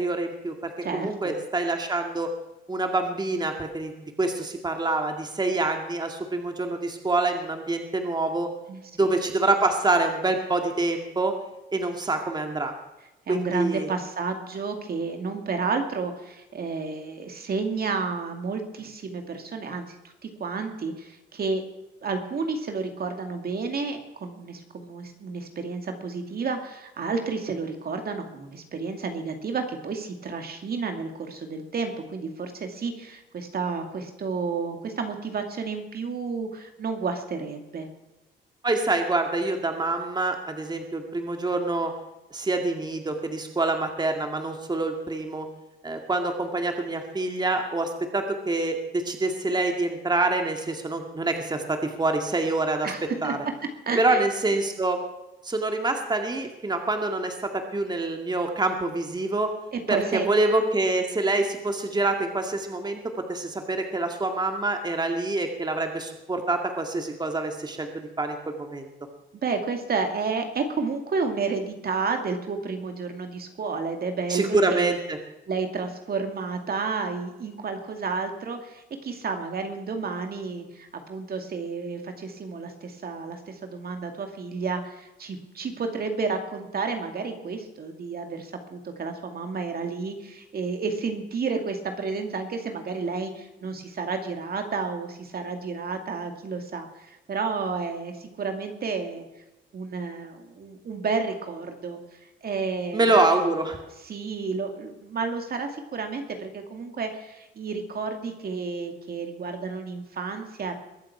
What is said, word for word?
ore in più, perché comunque Certo. stai lasciando una bambina, perché di di questo si parlava, di sei anni al suo primo giorno di scuola in un ambiente nuovo, Eh sì. dove ci dovrà passare un bel po' di tempo e non sa come andrà. È un grande Quindi passaggio che non peraltro, ehm, segna moltissime persone, anzi tutti quanti, che alcuni se lo ricordano bene con un'es come un'es un'esperienza positiva, altri se lo ricordano come un'esperienza negativa che poi si trascina nel corso del tempo. Quindi forse sì, questa questo questa motivazione in più non guasterebbe. Poi sai guarda io da mamma, ad esempio il primo giorno sia di nido che di scuola materna, ma non solo il primo, ehm, quando ho accompagnato mia figlia ho aspettato che decidesse lei di entrare, nel senso non non è che siam stati fuori sei ore ad aspettare, però nel senso sono rimasta lì fino a quando non è stata più nel mio campo visivo, E poi perché sei volevo che se lei si fosse girata in qualsiasi momento potesse sapere che la sua mamma era lì e che l'avrebbe supportata qualsiasi cosa avesse scelto di fare in quel momento. Beh, questa è è comunque un'eredità del tuo primo giorno di scuola ed è bello che Sicuramente. l'hai trasformata i in qualcos'altro e chissà magari un domani, appunto, se facessimo la stessa la stessa domanda a tua figlia, ci ci potrebbe raccontare magari questo, di aver saputo che la sua mamma era lì e e sentire questa presenza, anche se magari lei non si sarà girata o si sarà girata, chi lo sa. Però è sicuramente un un un bel ricordo. Me lo Ehm, auguro. sì, lo l ma lo sarà sicuramente perché comunque i ricordi che che riguardano l'infanzia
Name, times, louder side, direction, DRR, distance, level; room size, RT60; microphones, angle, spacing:
voice 1, 0.0-2.3 2.7-3.9 4.2-8.5 8.9-11.3 11.7-12.7 13.3-13.9 38.6-41.9 42.3-45.5 45.8-52.9 53.2-53.4 54.0-55.0 55.4-59.5 59.9-68.9 74.3-75.2 102.9-103.8, right 2 dB, 20° right, 4 dB, 2.1 m, -26 dB
voice 2, 0.8-1.3 8.7-9.1 13.3-19.9 20.2-21.6 22.0-37.9 52.8-53.3 53.9-54.2 59.7-60.3 69.3-74.9 75.5-99.2 99.7-102.0 102.4-103.2 104.0-110.8, right 4 dB, 50° right, 5 dB, 2.4 m, -31 dB
22.5 x 7.8 x 6.0 m, 0.98 s
cardioid pair, 90°, 20 cm